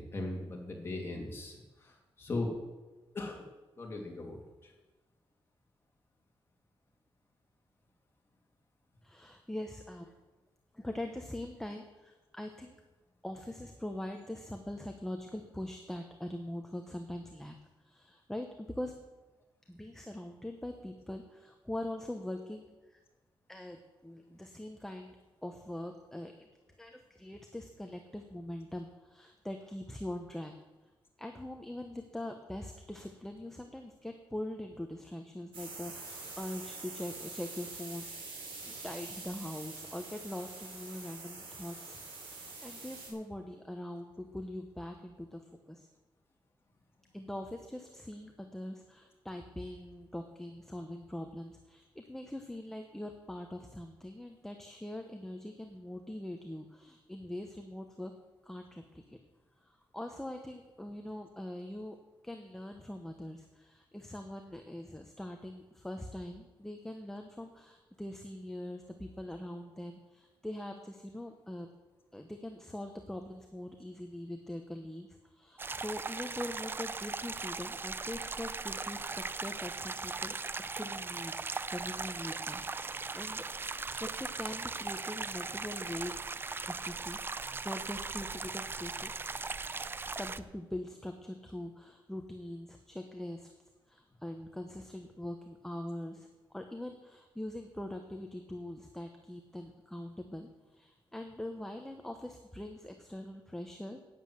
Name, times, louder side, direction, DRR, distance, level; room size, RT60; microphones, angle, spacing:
voice 1, 0.0-1.6 2.2-2.5 3.1-3.4 3.8-4.4, left 2 dB, 25° left, 0 dB, 2.8 m, -37 dB
voice 2, 9.0-10.2 10.7-12.8 13.2-19.0 19.7-23.0 23.5-26.5 26.8-30.5 31.2-38.4 38.6-42.0 42.3-45.9 47.1-58.1 58.4-59.2 59.6-62.0 62.2-71.7 72.1-80.3 80.7-81.4 81.7-83.5 83.9-86.2 86.7-89.2 90.1-93.5 93.9-96.3 96.5-104.1, left 1 dB, 5° left, 4 dB, 0.9 m, -42 dB
sound 1, 35.5-43.1, right 3 dB, 80° right, 3.9 m, -45 dB
sound 2, 75.6-90.4, right 4 dB, 25° right, 0.4 m, -39 dB
11.0 x 9.5 x 8.0 m, 1.2 s
wide cardioid pair, 170°, 9 cm